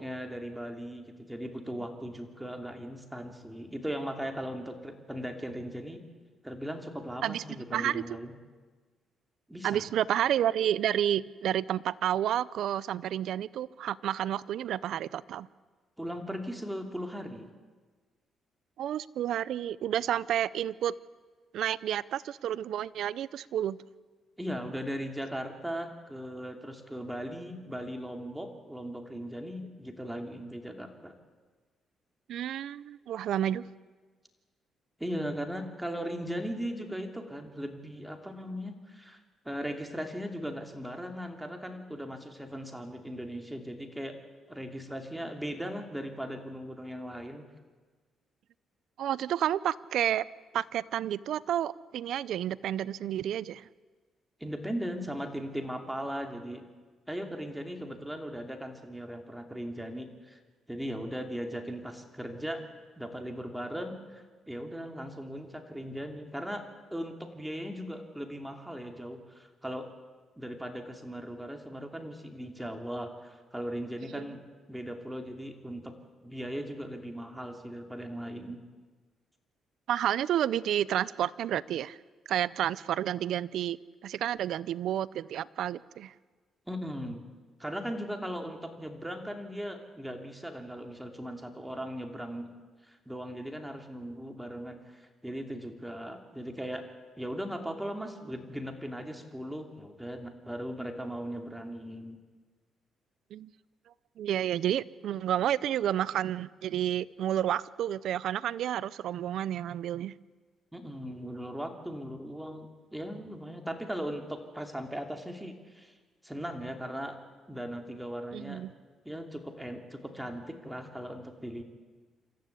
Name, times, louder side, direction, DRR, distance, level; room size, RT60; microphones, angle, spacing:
voice 1, 0.0-6.0 6.4-8.3 9.5-9.8 16.0-17.5 24.4-31.1 35.0-44.2 44.5-47.4 54.4-56.6 57.1-60.4 60.7-62.6 63.0-66.6 66.9-69.9 70.4-74.4 74.7-75.9 76.2-78.6 86.7-87.2 87.6-92.5 92.8-96.8 97.2-102.2 110.7-115.9 116.2-117.2 117.5-118.6 119.0-121.6, equal, 5° right, 4 dB, 2.9 m, -38 dB
voice 2, 7.7-8.0 9.6-15.5 18.8-21.0 21.5-23.8 32.3-33.6 49.0-50.3 50.5-53.7 74.1-74.2 79.9-82.0 82.3-86.1 103.3-103.5 104.2-110.1 118.3-118.7, right 11 dB, 75° right, 19 dB, 0.6 m, -30 dB
27.0 x 14.0 x 8.3 m, 1.4 s
cardioid pair, 90°, 0 cm